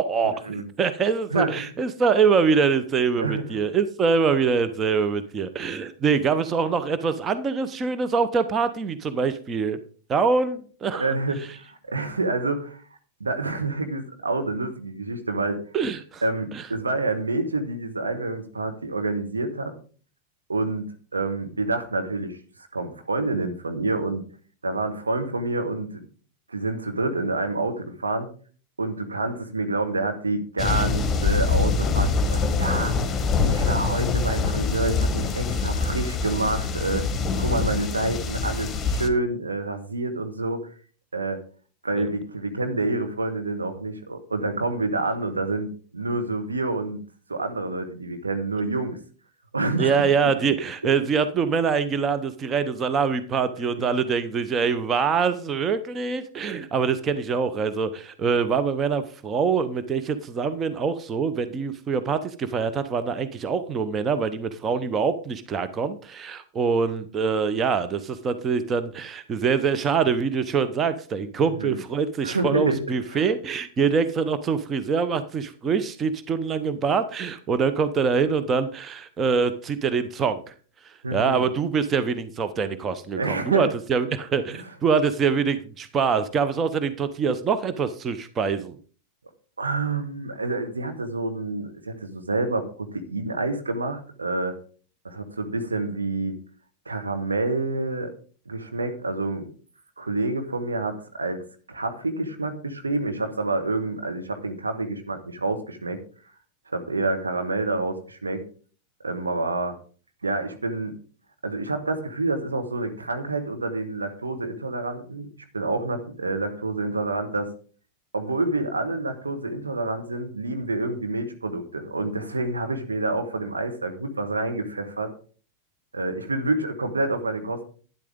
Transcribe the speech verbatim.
Oh, es ist, doch, ist doch immer wieder dasselbe mit dir. Ist doch immer wieder dasselbe mit dir. Nee, gab es auch noch etwas anderes Schönes auf der Party, wie zum Beispiel Frauen? Also, das ist auch eine lustige Geschichte, weil ähm, das war ja ein Mädchen, die diese Einweihungsparty organisiert hat. Und ähm, wir dachten natürlich, es kommt Freundinnen von ihr. Und da war ein Freund von mir und wir sind zu dritt in einem Auto gefahren. Und du kannst es mir glauben, der hat die ganze Autofahrt gemacht, guck mal, seine Seiten, alles schön äh, rasiert und so. Äh, weil wir, wir kennen ja ihre Freundinnen auch nicht. Und dann kommen wir da an und da sind nur so wir und so andere Leute, die wir kennen, nur Jungs. Ja, ja, die, äh, sie hat nur Männer eingeladen, das ist die reine Salami-Party und alle denken sich, ey, was, wirklich? Aber das kenne ich auch, also äh, war bei meiner Frau, mit der ich jetzt zusammen bin, auch so, wenn die früher Partys gefeiert hat, waren da eigentlich auch nur Männer, weil die mit Frauen überhaupt nicht klarkommen. Und äh, ja, das ist natürlich dann sehr, sehr schade, wie du schon sagst. Dein Kumpel freut sich voll aufs Buffet, geht extra noch zum Friseur, macht sich frisch, steht stundenlang im Bad und dann kommt er da hin und dann äh, zieht er den Song. Ja, aber du bist ja wenigstens auf deine Kosten gekommen. Du hattest ja, du hattest ja wenigstens Spaß. Gab es außer den Tortillas noch etwas zu speisen? Ähm, also sie hatte so ein, sie hatte so selber Proteineis gemacht. Äh, das hat so ein bisschen wie Karamell geschmeckt. Also ein Kollege von mir hat es als Kaffeegeschmack beschrieben. Ich habe es aber irgend, also ich habe den Kaffeegeschmack nicht rausgeschmeckt. Ich habe eher Karamell daraus geschmeckt. Ähm, aber ja, ich bin, also ich habe das Gefühl, das ist auch so eine Krankheit unter den Laktoseintoleranten. Ich bin auch äh, Laktoseintolerant, dass, obwohl wir alle laktoseintolerant sind, lieben wir irgendwie Milchprodukte. Und deswegen habe ich mir da auch von dem Eis da gut was reingepfeffert. Äh, ich bin wirklich komplett auf meine Kosten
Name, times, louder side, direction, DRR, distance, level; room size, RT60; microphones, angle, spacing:
voice 1, 0.0-9.8 10.1-11.1 15.7-16.2 16.5-16.6 42.0-42.1 49.8-80.5 80.8-88.8, right 5 dB, 25° right, 11 dB, 0.9 m, -24 dB
voice 2, 1.3-1.7 3.1-3.5 10.9-12.8 13.2-15.6 16.2-19.7 20.5-20.9 21.1-22.4 22.7-24.2 24.6-26.1 26.5-28.3 28.8-32.9 33.4-40.7 41.1-41.4 41.8-47.0 47.3-49.0 49.5-50.3 50.8-50.9 53.6-54.0 71.6-71.8 72.2-72.8 73.1-73.3 81.0-81.5 83.1-83.7 84.5-84.6 89.6-94.6 95.0-96.3 96.8-98.1 98.4-99.5 100.0-101.4 101.7-106.0 106.7-108.4 109.0-109.8 110.2-110.9 111.4-117.5 118.1-125.1 125.9-127.6, right 2 dB, 75° right, 6 dB, 1.7 m, -28 dB
sound 1, 30.6-39.1, left 4 dB, 20° left, 1.5 m, -24 dB
12.0 x 10.5 x 3.7 m, 0.40 s
figure-of-eight pair, 90°, 0 cm